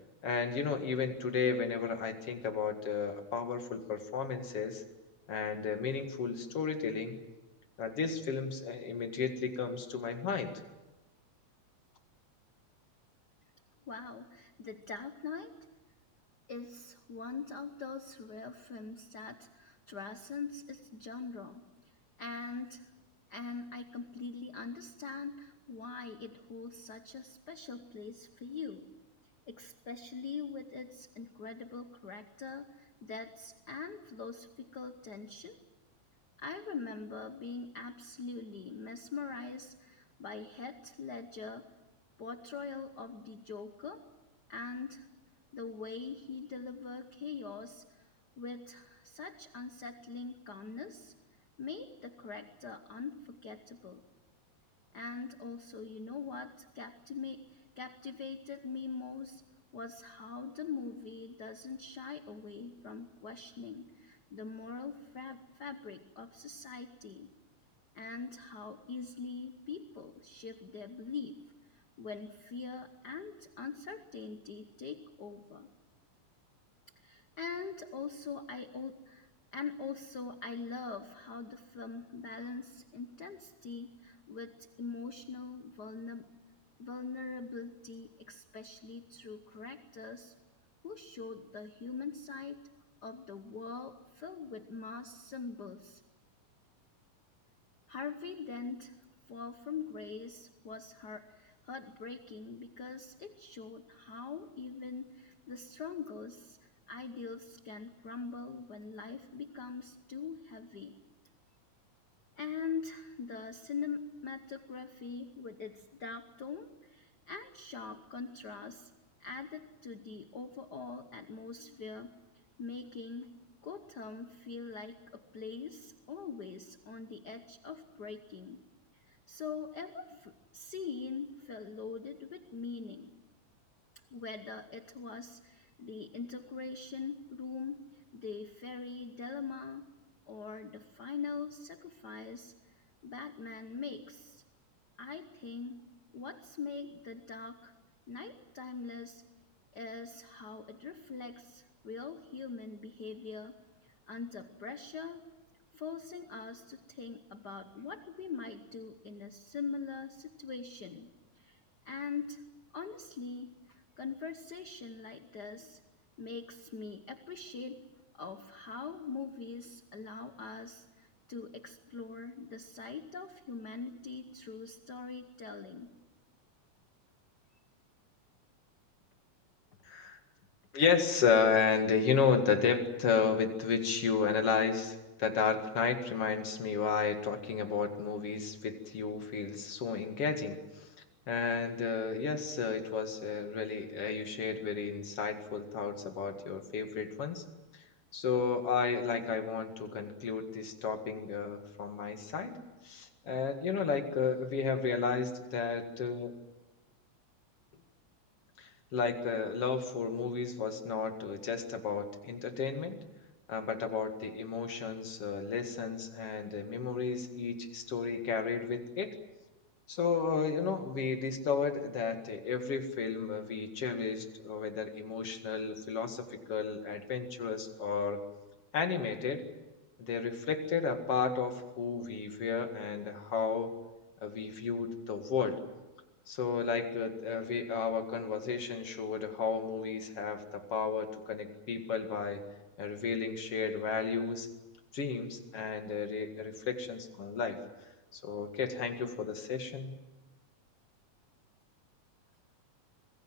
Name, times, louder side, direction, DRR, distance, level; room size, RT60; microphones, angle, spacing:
voice 1, 0.2-4.8 5.3-7.2 7.8-10.5 179.9-180.2 180.7-190.9 191.3-197.4 198.1-202.6 202.8-206.3 208.6-213.0 213.5-219.1 219.9-228.2 228.7-229.4 230.0-233.7 234.2-235.6 236.3-242.4 242.8-244.5 244.9-247.6 248.1-249.9, left 6 dB, 50° left, 6 dB, 2.8 m, -33 dB
voice 2, 13.8-15.5 16.5-21.9 22.2-22.9 23.3-28.9 29.5-35.6 36.4-41.7 42.2-44.0 44.5-45.1 45.5-48.1 48.4-51.1 51.6-54.0 54.9-59.4 59.7-67.3 67.9-71.4 71.7-75.7 77.0-86.3 86.8-90.3 90.8-92.6 93.0-96.0 97.9-98.9 99.3-110.9 112.4-118.9 119.2-122.1 122.6-123.3 123.6-128.6 128.9-133.1 134.1-139.9 140.3-142.5 143.0-144.4 145.0-145.8 146.1-147.7 148.1-149.2 149.7-153.6 153.8-155.2 155.7-161.6 161.8-162.4 162.7-165.8 166.2-167.8 168.1-175.9, left 5 dB, 70° left, 8 dB, 0.9 m, -43 dB
26.0 x 22.0 x 7.6 m, 1.1 s
omnidirectional pair, 3.5 m